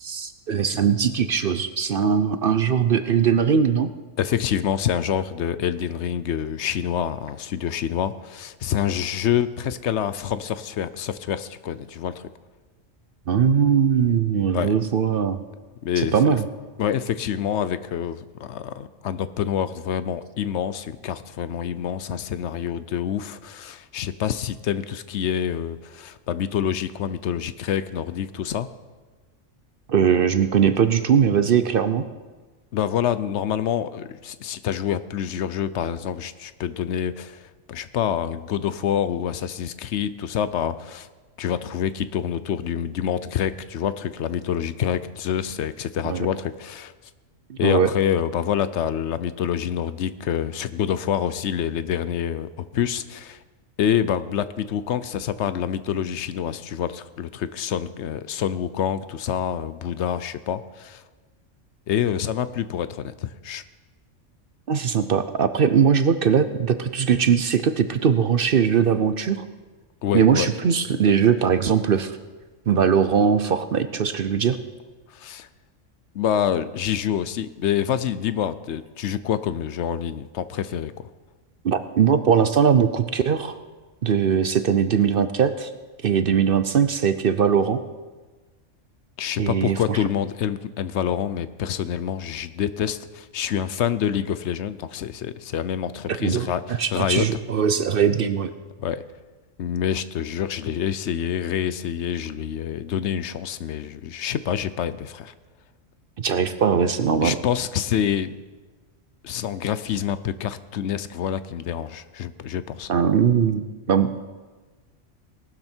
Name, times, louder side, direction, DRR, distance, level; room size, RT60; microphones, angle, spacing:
voice 1, 0.0-3.9 13.3-15.4 16.0-16.4 29.9-32.1 46.0-46.3 47.5-47.9 64.7-69.5 70.1-72.2 72.7-74.6 81.6-83.6 84.0-85.7 86.0-87.8 89.4-90.0 96.2-98.5 106.2-107.4 112.9-114.2, right 7 dB, 55° right, 11 dB, 0.7 m, -20 dB
voice 2, 4.2-12.2 14.5-14.7 15.8-16.2 16.8-28.7 32.7-41.1 41.4-46.9 47.6-53.4 53.8-61.0 61.9-63.6 70.0-70.5 75.1-75.5 76.1-80.9 86.3-86.4 89.2-97.3 98.8-99.0 99.6-105.3 107.2-108.4 109.2-112.9, left 9 dB, 65° left, 14 dB, 0.9 m, -27 dB
18.5 x 12.0 x 4.5 m, 1.3 s
omnidirectional pair, 1.3 m